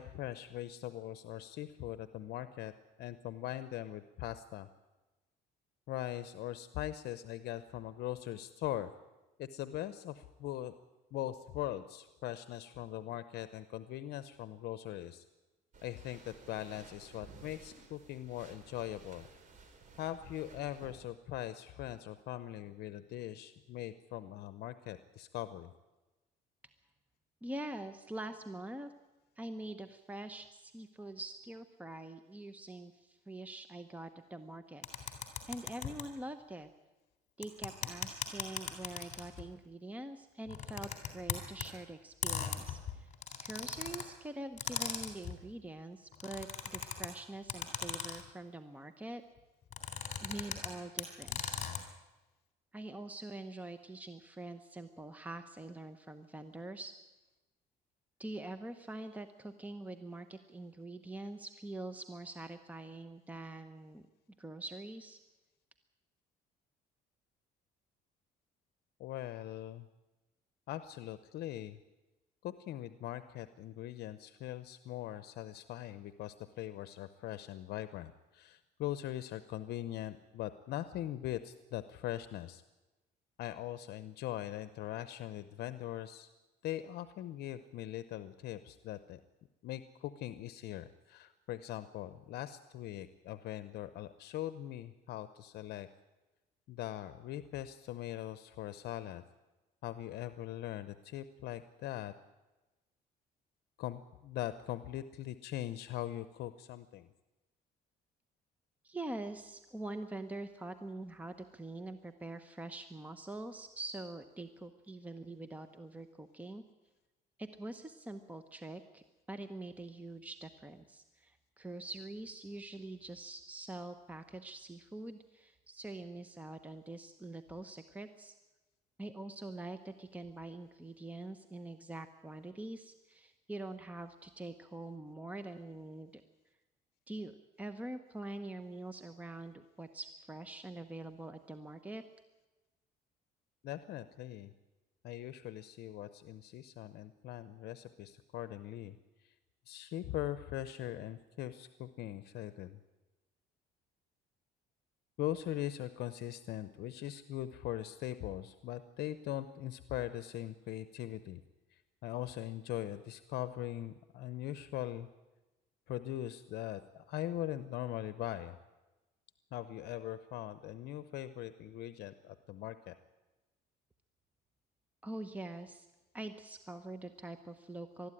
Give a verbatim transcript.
fresh vegetables or seafood at the market and combine them with pasta, rice, or spices I get from a grocery store. It's the best of both, both worlds, freshness from the market and convenience from groceries. I think that balance is what makes cooking more enjoyable. Have you ever surprised friends or family with a dish made from a market discovery? Yes, last month I made a fresh seafood stir fry using fish I got at the market, and everyone loved it. They kept asking where I got the ingredients, and it felt great to share the experience. Groceries could have given me the ingredients, but the freshness and flavor from the market made all difference. I also enjoy teaching friends simple hacks I learned from vendors. Do you ever find that cooking with market ingredients feels more satisfying than groceries? Well, absolutely. Cooking with market ingredients feels more satisfying because the flavors are fresh and vibrant. Groceries are convenient, but nothing beats that freshness. I also enjoy the interaction with vendors. They often give me little tips that uh, make cooking easier. For example, last week a vendor al- showed me how to select the ripest tomatoes for a salad. Have you ever learned a tip like that com- that completely changed how you cook something? Yes, one vendor taught me how to clean and prepare fresh mussels so they cook evenly without overcooking. It was a simple trick, but it made a huge difference. Groceries usually just sell packaged seafood, so you miss out on these little secrets. I also like that you can buy ingredients in exact quantities. You don't have to take home more than you need. Do you ever plan your meals around what's fresh and available at the market? Definitely. I usually see what's in season and plan recipes accordingly. It's cheaper, fresher, and keeps cooking excited. Groceries are consistent, which is good for the staples, but they don't inspire the same creativity. I also enjoy discovering unusual produce that I wouldn't normally buy. Have you ever found a new favorite ingredient at the market? Oh, yes. I discovered a type of local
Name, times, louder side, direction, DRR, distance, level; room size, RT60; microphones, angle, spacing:
voice 1, 0.0-2.7 3.0-4.7 5.9-8.9 9.4-10.7 11.1-15.2 15.8-19.3 20.0-25.7 69.0-69.9 70.7-71.8 72.4-82.6 83.4-86.3 86.6-89.2 89.6-95.9 96.7-99.2 99.8-102.1 103.8-107.1 143.6-144.5 145.0-148.9 149.7-152.8 155.2-161.4 162.0-165.1 165.9-168.6 169.5-172.9, left 13 dB, 75° left, 12 dB, 0.8 m, -41 dB
sound 1, 15.7-21.0, right 4 dB, 50° right, 3.6 m, -56 dB
voice 2, 27.4-28.9 29.4-35.2 35.5-36.7 37.4-43.1 43.4-49.2 50.2-52.0 52.7-56.9 58.2-64.0 64.4-65.2 108.8-116.6 117.4-128.3 129.0-136.2 137.1-137.3 137.6-142.0 175.0-175.9 176.1-178.1, right 2 dB, 10° right, 9 dB, 1.0 m, -45 dB
sound 2, 34.8-36.0 37.4-39.4 40.5-41.7 42.2-44.0 44.6-45.4 46.1-47.1 47.5-48.3 49.7-50.7 51.0-51.8, left 8 dB, 45° left, 3.5 m, -38 dB
20.0 x 13.0 x 9.9 m, 1.1 s
cardioid pair, 110°, 17 cm